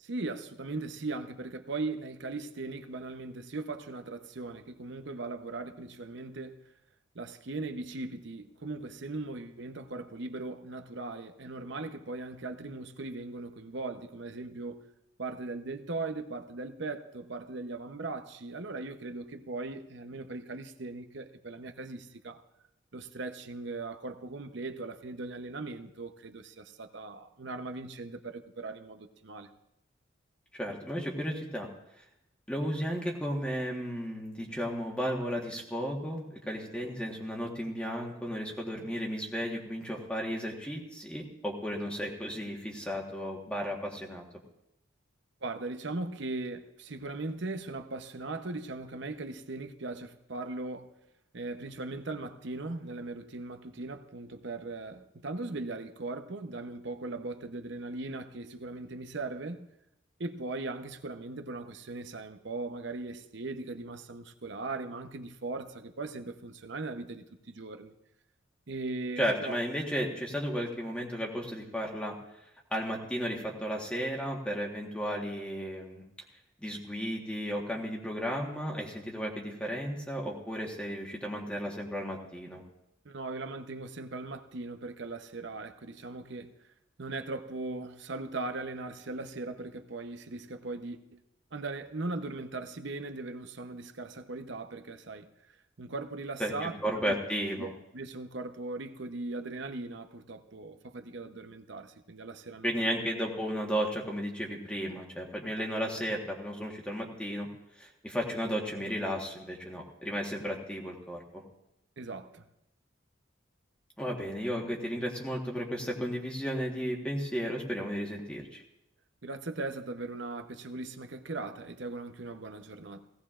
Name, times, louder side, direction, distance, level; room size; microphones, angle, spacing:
voice 1, 0.0-6.6 7.1-14.8 15.2-22.4 22.9-29.5 45.4-50.9 51.3-59.7 60.2-67.9 68.7-69.6 83.0-86.5 87.0-91.2 91.5-95.3 95.8-96.7 97.0-97.2 97.6-102.9 105.6-105.7 112.0-112.5 119.2-123.0, right 3 dB, 60° right, 0.8 m, -39 dB
voice 2, 30.6-31.7 32.5-44.2 69.2-72.1 72.7-76.0 76.6-82.6 96.4-97.7 102.6-107.5 107.8-111.4 114.0-118.6, equal, 5° left, 1.3 m, -34 dB
17.5 x 16.5 x 2.5 m
head